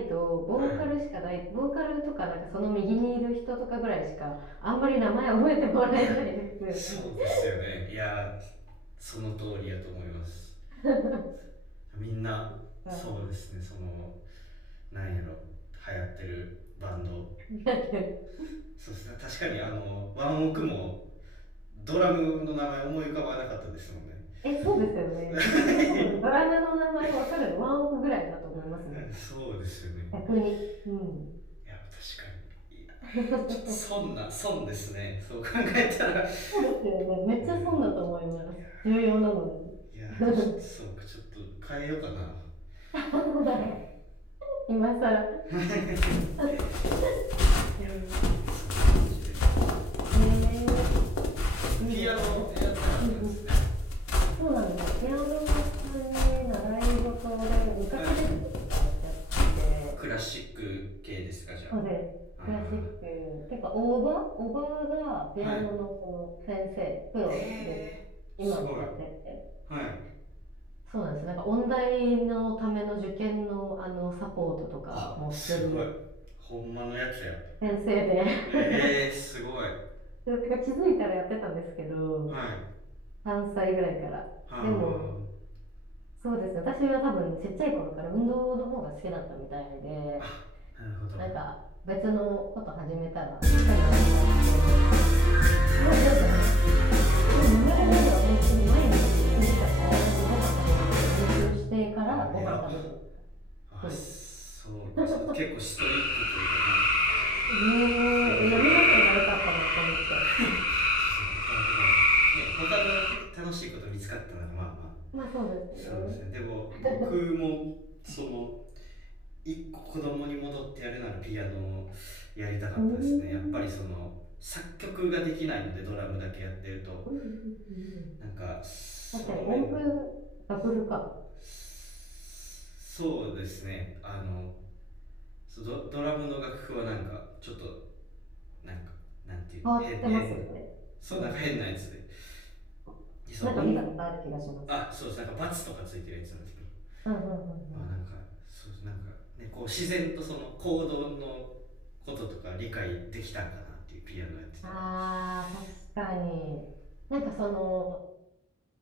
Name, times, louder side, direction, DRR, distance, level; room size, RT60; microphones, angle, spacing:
voice 1, 0.0-7.5 10.8-11.2 12.9-13.1 17.5-18.1 18.4-18.5 24.4-29.1 30.1-30.5 30.8-31.3 33.0-33.8 36.5-38.5 38.8-39.6 40.1-40.6 42.9-43.7 44.4-45.4 46.4-46.5 47.0-47.2 47.8-48.3 50.1-51.0 51.8-52.5 53.0-53.3 54.4-58.3 58.7-59.1 59.5-59.9 61.7-62.0 62.4-67.8 68.4-69.4 70.9-75.8 77.6-78.9 80.3-82.3 83.2-84.2 84.6-85.1 86.2-90.2 91.2-91.5 91.8-93.4 93.7-94.7 95.8-96.6 97.1-102.8 103.8-104.0 105.0-105.4 107.5-110.2 115.1-116.2 116.8-117.2 122.8-123.6 127.1-128.1 129.3-130.1 130.5-131.0 139.6-140.6 141.1-141.5 143.4-144.6 147.1-147.8 154.6-155.6 156.0-156.6 157.1-158.0, right 1 dB, 65° right, -4 dB, 0.4 m, -30 dB
voice 2, 6.7-8.5 9.0-10.5 11.9-12.4 12.9-14.5 14.9-15.4 15.7-16.4 16.8-17.2 18.4-20.9 21.3-21.4 21.7-24.5 25.3-26.1 27.0-27.3 28.7-30.1 31.6-32.4 32.7-33.3 33.7-36.7 37.4-37.7 38.6-39.0 39.9-40.2 40.8-42.4 42.7-42.9 43.5-43.6 45.5-46.2 46.5-47.0 47.7-49.4 50.3-50.9 51.4-53.6 54.9-55.3 58.0-58.2 60.0-61.7 62.4-62.9 65.4-65.6 67.3-68.0 68.4-68.8 69.7-69.9 74.9-75.9 76.4-77.4 78.5-79.7 82.3-82.6 84.5-85.2 90.2-90.4 90.7-91.2 94.8-95.0 95.6-96.0 96.3-96.4 97.0-97.5 102.1-102.8 103.7-104.9 105.3-106.8 108.2-108.9 110.1-111.9 112.3-114.9 115.2-115.4 115.8-117.6 118.0-118.5 118.8-118.9 119.4-124.1 124.4-127.3 127.8-127.9 128.2-129.8 131.4-134.5 135.5-137.7 138.6-138.8 139.2-140.4 141.0-142.5 143.2-143.8 144.7-146.4 146.9-147.1 147.7-148.2 148.5-151.4 152.0-155.7, right 1 dB, 45° right, -5 dB, 0.9 m, -35 dB
sound 1, 45.8-59.9, left 1 dB, 70° left, 0.4 m, -26 dB
sound 2, 93.4-101.4, equal, 15° right, 0.6 m, -22 dB
sound 3, 105.8-113.1, left 1 dB, 20° left, 0.8 m, -26 dB
3.1 x 2.2 x 2.4 m, 0.81 s
head